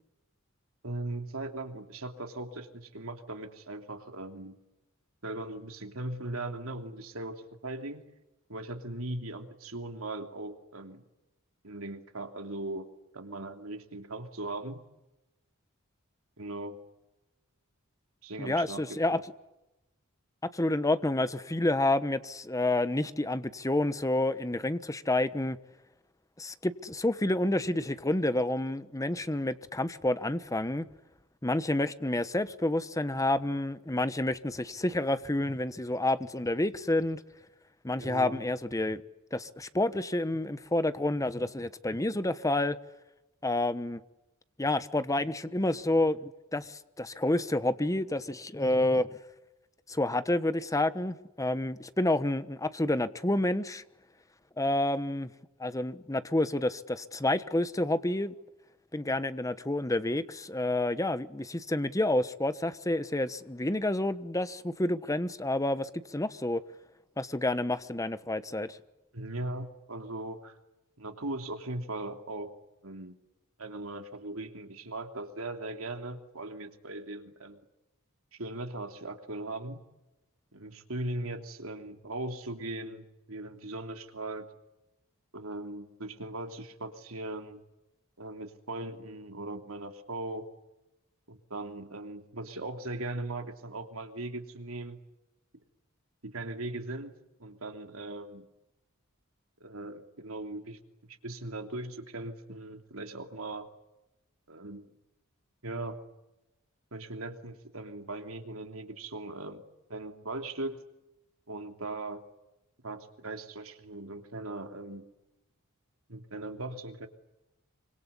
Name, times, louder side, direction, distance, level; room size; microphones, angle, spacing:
voice 1, 0.8-4.6 5.2-8.0 8.5-11.0 11.6-12.9 13.1-14.8 16.4-16.8 18.2-19.2 38.0-38.4 69.1-70.6 71.0-72.5 72.8-73.1 73.6-77.6 78.3-79.8 80.5-84.5 85.3-87.6 88.2-90.5 91.3-95.0 96.2-97.1 97.4-98.5 99.6-100.8 101.1-103.7 104.5-104.9 105.6-106.0 106.9-109.6 109.9-110.8 111.5-112.2 112.8-115.1 116.1-117.1, right 2 dB, 75° right, 3.1 m, -39 dB
voice 2, 18.4-19.2 20.5-25.6 26.4-30.8 31.4-37.2 37.8-39.0 39.3-42.8 43.4-44.0 44.6-49.1 49.9-53.8 54.6-55.3 55.6-58.3 58.9-66.6 67.2-68.8, left 1 dB, 15° left, 1.2 m, -29 dB
26.0 x 25.0 x 8.4 m
head